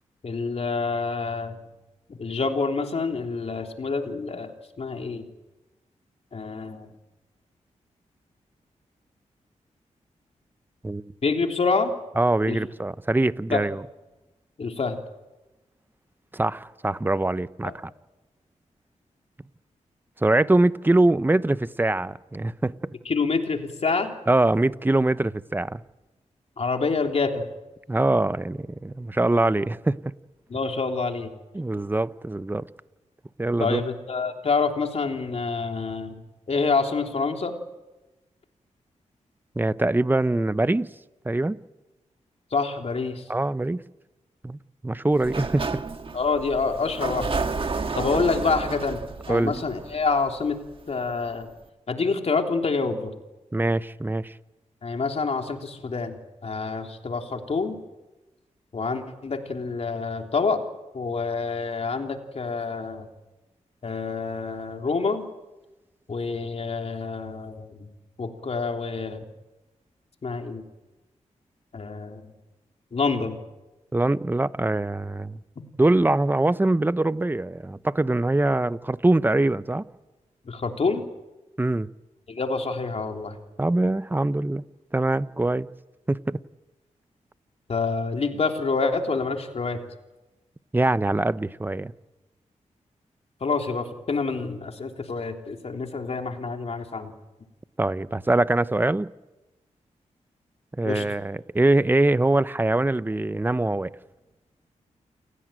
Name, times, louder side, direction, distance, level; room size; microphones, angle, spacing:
voice 1, 0.2-1.6 2.1-4.5 4.8-5.3 6.3-6.9 11.2-11.9 12.5-12.6 13.5-13.6 14.6-15.0 23.0-24.1 26.6-27.5 30.5-31.3 33.6-36.2 36.5-37.5 42.5-43.2 46.1-47.3 47.9-49.0 49.3-50.6 50.9-51.5 51.9-53.1 54.8-56.2 56.4-57.8 58.7-60.6 60.9-63.1 63.8-65.3 66.1-67.7 68.2-69.2 70.2-70.6 71.7-72.2 72.9-73.4 80.5-81.0 82.3-83.4 87.7-89.8 93.4-97.1 100.8-101.0, left 4 dB, 55° left, 3.5 m, -27 dB
voice 2, 12.2-13.8 16.3-17.9 20.2-22.7 24.3-25.8 27.9-30.0 31.5-32.7 33.4-33.8 39.6-40.9 41.2-41.6 43.3-43.8 44.4-45.7 49.3-49.6 53.5-54.3 73.9-75.4 75.8-79.8 81.6-81.9 83.6-84.6 84.9-85.7 86.1-86.4 90.7-91.9 97.8-99.1 100.8-103.9, right 2 dB, 15° right, 0.8 m, -23 dB
Sliding door, 45.1-50.8, right 4 dB, 45° right, 1.5 m, -31 dB
29.0 x 16.5 x 9.1 m
cardioid pair, 75°, 13 cm